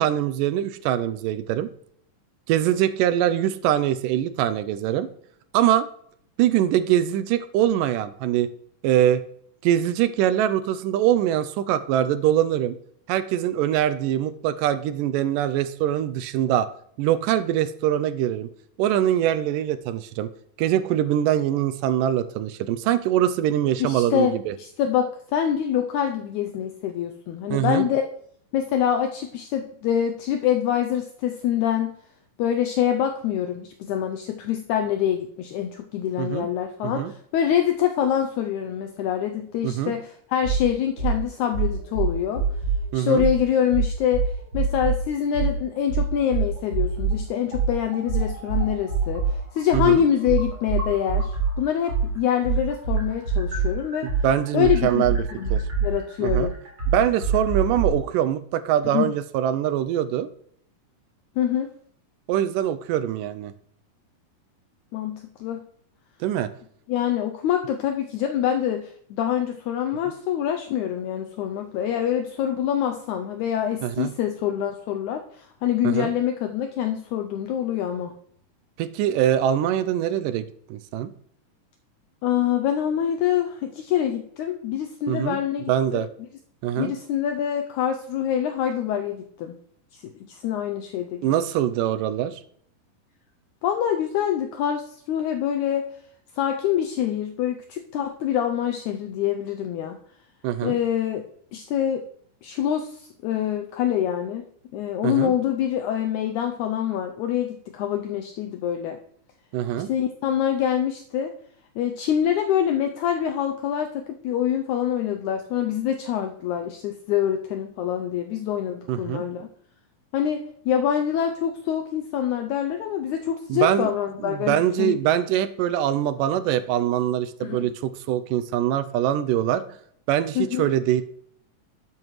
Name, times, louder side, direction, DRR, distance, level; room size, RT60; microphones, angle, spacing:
voice 1, 0.0-1.7 2.5-5.1 5.5-5.9 6.4-8.5 8.8-9.2 9.6-12.8 13.1-16.7 17.0-18.5 18.8-20.3 20.6-24.5 27.5-27.9 36.2-36.5 36.8-37.1 39.6-39.9 42.9-43.3 49.7-50.0 54.0-55.2 55.5-55.6 56.2-56.5 56.9-60.3 62.3-63.5 66.2-66.5 73.8-74.1 75.8-76.1 78.8-80.5 80.7-81.1 85.1-85.4 85.7-86.1 86.6-86.9 91.2-92.4 100.4-100.8 105.0-105.3 109.5-109.9 118.9-119.2 123.5-123.9 124.2-129.6 130.1-131.0, right 11 dB, 85° right, 12 dB, 2.1 m, -23 dB
voice 2, 23.8-28.1 28.5-32.0 32.4-42.4 42.9-49.2 49.5-51.3 51.6-54.1 54.5-56.5 58.9-59.1 61.4-61.7 64.9-65.6 66.9-78.1 82.2-86.1 86.8-89.6 89.9-91.3 93.6-95.9 96.4-100.0 100.6-101.3 101.5-102.0 102.4-104.4 104.7-109.0 109.9-111.3 111.8-119.5 120.1-125.0 127.4-127.7 130.4-130.7, left 9 dB, 80° left, 5 dB, 1.8 m, -25 dB
sound 1, 40.4-40.6 41.0-41.2 41.5-42.8 43.2-43.3 43.7-45.0 45.3-45.5 45.9-47.2 47.5-51.5 51.9-57.9, right 5 dB, 40° right, 4.0 m, -24 dB
12.5 x 9.6 x 3.1 m, 0.65 s
omnidirectional pair, 3.9 m